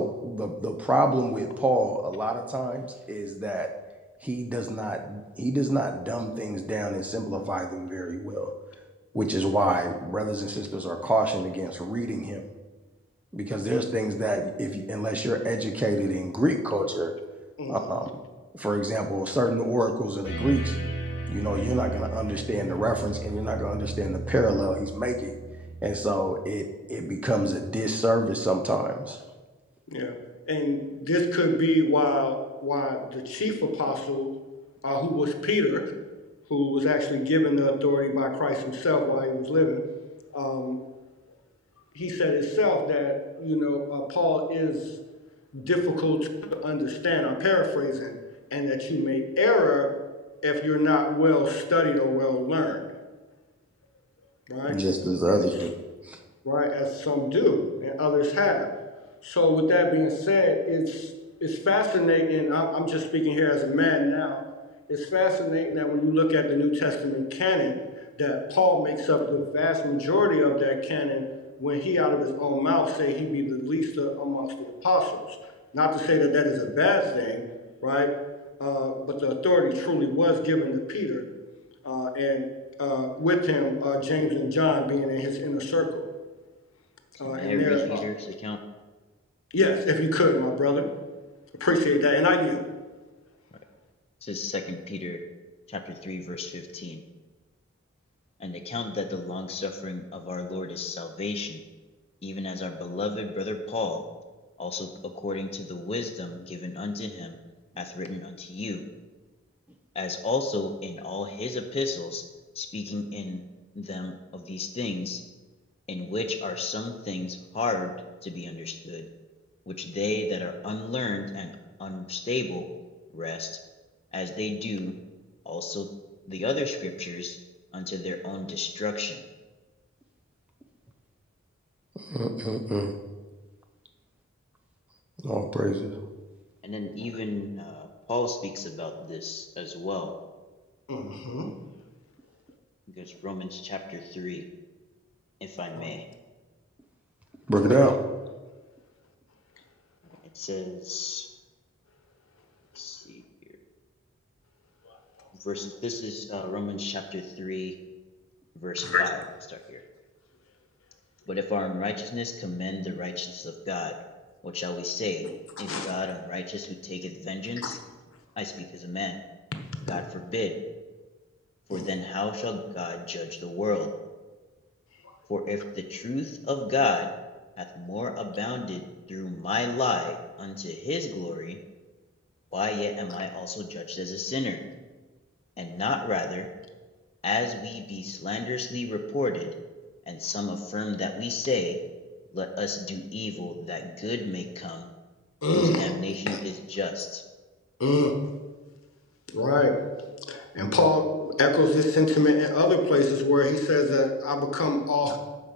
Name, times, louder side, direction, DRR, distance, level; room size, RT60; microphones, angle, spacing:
voice 1, 0.0-3.7 4.2-8.5 9.1-12.4 13.3-17.1 17.7-18.1 18.5-20.8 21.3-25.3 25.8-29.2 54.7-55.7 56.0-56.2 132.0-132.9 135.2-135.9 147.5-147.9, right 1 dB, 5° right, 3 dB, 0.7 m, -27 dB
voice 2, 17.6-18.0 29.9-30.2 30.5-34.3 34.8-35.8 36.5-39.8 40.3-40.8 41.9-44.9 45.5-48.1 48.5-49.9 50.4-52.8 54.5-54.8 55.3-55.4 56.4-58.7 59.2-61.1 61.4-64.4 64.9-67.7 68.2-71.2 71.6-75.4 75.7-77.4 77.8-78.1 78.6-81.2 81.8-82.5 82.8-86.1 87.2-88.0 89.5-90.9 91.6-92.6 140.9-141.5 145.8-145.9 147.6-147.9 154.9-155.0 158.8-159.0 165.7-165.9 171.7-171.9 195.4-195.9 196.3-196.4 197.8-198.2 199.3-199.8 200.3-205.2, left 2 dB, 80° left, 6 dB, 1.1 m, -24 dB
sound 1, 20.3-25.9, right 2 dB, 60° left, 1.3 m, -34 dB
voice 3, 87.2-88.6 94.2-95.2 95.7-97.0 98.4-101.6 102.2-104.0 104.6-107.4 107.8-108.8 109.9-112.2 112.5-113.4 113.8-115.2 115.9-117.9 118.2-119.1 119.7-121.5 121.8-122.7 123.1-123.5 124.1-124.9 125.5-125.9 126.3-127.4 127.7-129.2 136.6-140.1 143.0-144.4 145.4-146.0 150.3-151.3 152.8-153.2 155.4-157.7 158.5-159.8 161.3-164.0 164.4-165.3 165.6-167.8 168.4-169.2 169.8-170.5 171.7-173.9 175.3-177.1 177.6-181.6 182.5-184.6 185.6-186.5 187.2-189.5 190.1-191.8 192.3-194.9 195.5-197.2, left 3 dB, 30° left, 5 dB, 0.6 m, -32 dB
8.7 x 6.7 x 6.0 m, 1.3 s
head